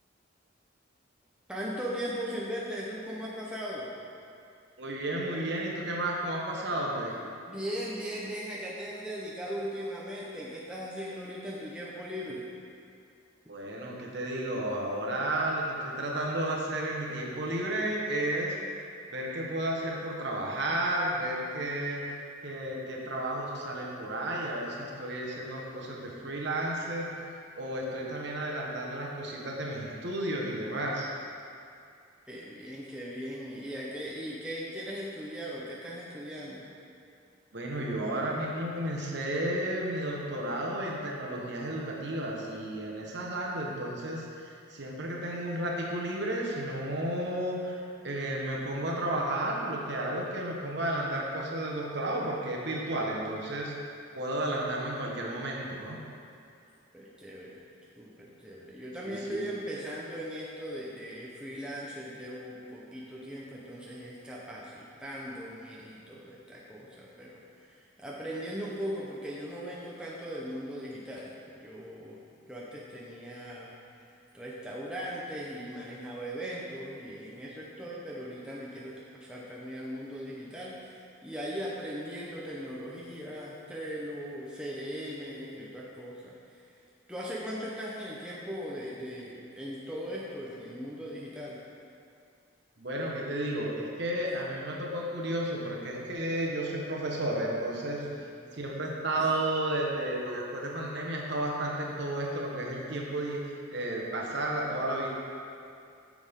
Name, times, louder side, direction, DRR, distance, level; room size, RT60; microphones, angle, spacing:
voice 1, 1.5-3.9 7.1-12.5 32.3-36.7 56.9-57.6 58.0-72.2 72.5-73.7 74.3-81.0 81.2-86.4 87.1-91.6 94.3-94.4 98.0-98.3 99.1-99.3, equal, 5° right, -5 dB, 0.7 m, -39 dB
voice 2, 4.8-7.1 13.5-18.6 19.1-22.0 22.4-27.1 27.6-31.1 37.5-53.7 54.1-56.0 59.0-59.5 92.8-98.0 98.5-103.4 103.7-105.1, right 1 dB, 55° right, -2 dB, 1.1 m, -32 dB
9.2 x 6.3 x 3.6 m, 2.4 s
head